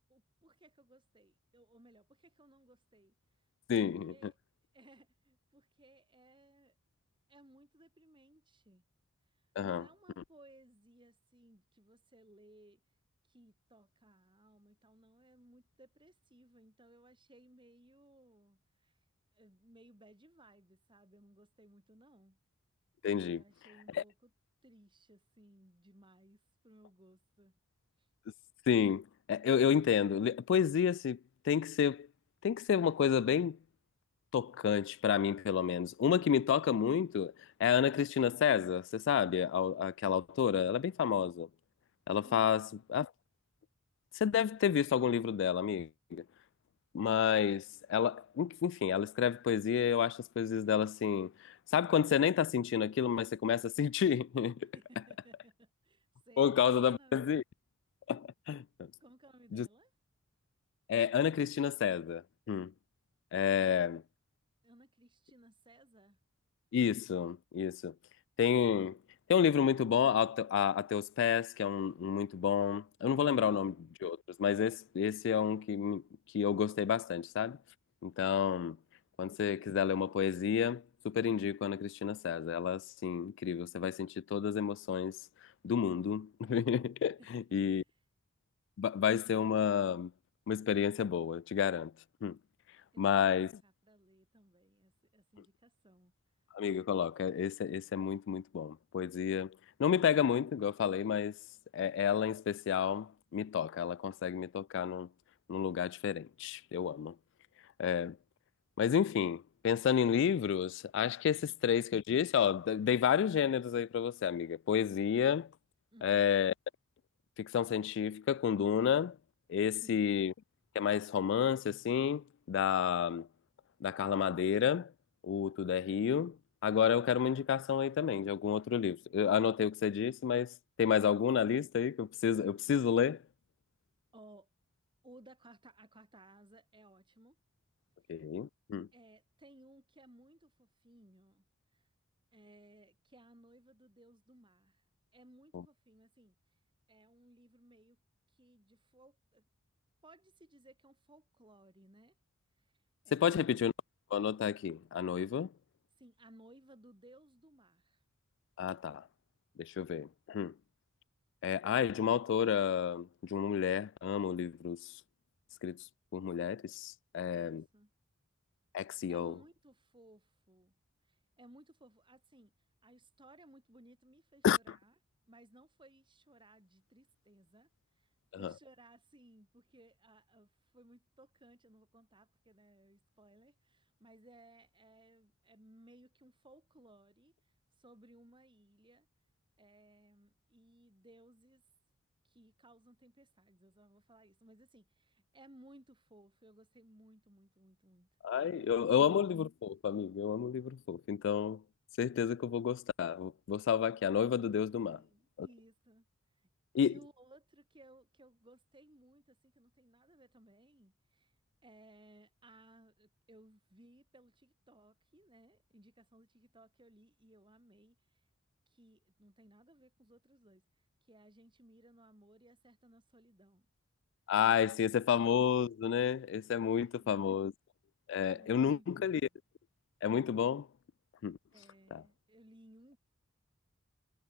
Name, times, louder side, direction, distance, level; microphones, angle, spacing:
voice 1, 0.1-3.1 3.8-4.4 4.7-6.8 7.3-8.8 9.3-12.8 13.3-19.0 19.3-22.4 23.3-24.3 24.6-27.6 28.0-28.1 42.2-42.9 54.6-57.2 59.0-59.9 63.5-63.8 64.6-66.2 78.7-78.8 87.2-88.0 92.9-96.1 111.3-111.5 115.9-116.5 119.7-120.1 134.1-134.5 135.0-137.4 138.1-138.2 138.9-141.5 141.7-141.9 142.3-144.8 145.1-146.4 146.9-148.0 148.3-149.5 150.0-152.2 152.6-152.7 153.0-153.6 156.0-158.0 167.3-167.9 169.1-170.7 171.0-172.5 172.8-174.9 175.3-177.7 178.0-189.1 189.6-191.6 192.2-198.1 198.5-199.1 204.9-206.1 206.4-206.5 206.8-211.3 211.6-218.3 218.7-220.6 221.0-223.7 224.6-224.7 226.8-227.5 228.3-229.4 231.5-233.0, right 1 dB, 25° right, 6.2 m, -61 dB
voice 2, 3.7-4.3 9.6-9.8 23.0-23.4 23.9-24.0 28.7-31.2 31.5-32.1 32.4-33.6 34.3-37.3 37.6-41.5 42.1-43.1 44.1-46.2 46.9-54.7 56.4-57.4 58.1-58.9 59.5-59.7 60.9-62.7 63.3-64.0 66.7-67.9 68.4-69.0 69.3-73.7 74.0-76.0 76.3-77.6 78.0-78.8 79.2-85.2 85.6-87.8 88.8-90.1 90.5-91.9 92.2-92.4 93.0-93.5 96.5-99.5 99.8-101.4 101.7-105.1 105.5-107.1 107.8-108.2 108.8-115.5 116.0-116.5 117.4-119.2 119.5-120.3 120.8-123.3 123.8-124.9 125.2-126.4 126.6-130.5 130.8-133.2 138.1-138.9 145.5-145.6 153.1-153.7 154.1-155.5 158.6-159.0 159.6-160.5 161.4-164.9 165.6-165.8 166.1-167.6 168.7-169.3 174.4-174.6 178.4-178.5 198.2-201.6 202.0-205.0 205.4-205.5 206.7-206.9 224.3-227.5 228.1-229.2 230.0-230.7 231.2-231.4 231.9-232.0, left 8 dB, 65° left, 0.3 m, -30 dB
head